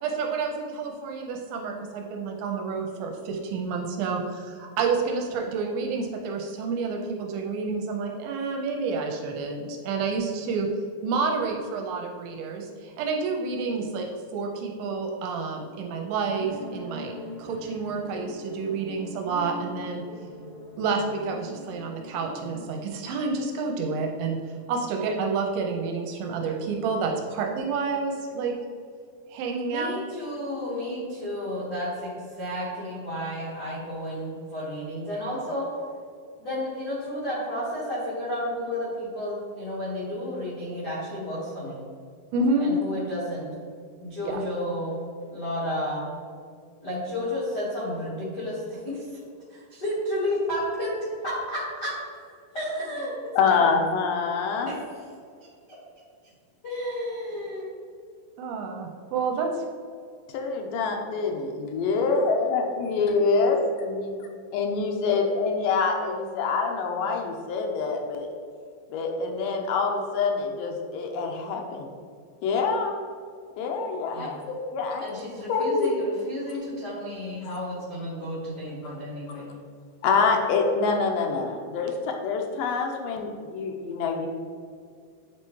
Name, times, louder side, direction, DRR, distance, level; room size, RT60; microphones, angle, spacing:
voice 1, 0.0-10.7 11.0-14.1 14.3-17.1 17.4-20.0 20.8-24.4 24.7-28.5 29.3-29.9 42.3-42.7 44.2-44.4 58.4-59.6, right 4 dB, 85° right, 1 dB, 2.4 m, -29 dB
Darkness Of the mind, 16.3-22.6, left 2 dB, 65° left, 2.8 m, -41 dB
voice 2, 29.6-35.7 36.4-41.8 42.6-43.5 44.0-45.0 45.3-46.1 46.8-49.2 49.5-51.0 51.5-51.9 52.5-53.1 53.5-53.6 54.6-54.7 56.6-57.7 74.1-74.3 75.0-79.4, left 1 dB, 50° left, -10 dB, 1.3 m, -32 dB
voice 3, 53.4-54.7 60.3-64.1 64.5-68.3 68.9-71.9 72.4-72.9 73.6-75.2 75.5-75.9 77.4-77.6 78.8-78.9 79.3-79.4 80.0-84.3, left 4 dB, 80° left, 2 dB, 2.2 m, -26 dB
8.3 x 4.3 x 3.1 m, 2.2 s
omnidirectional pair, 4.2 m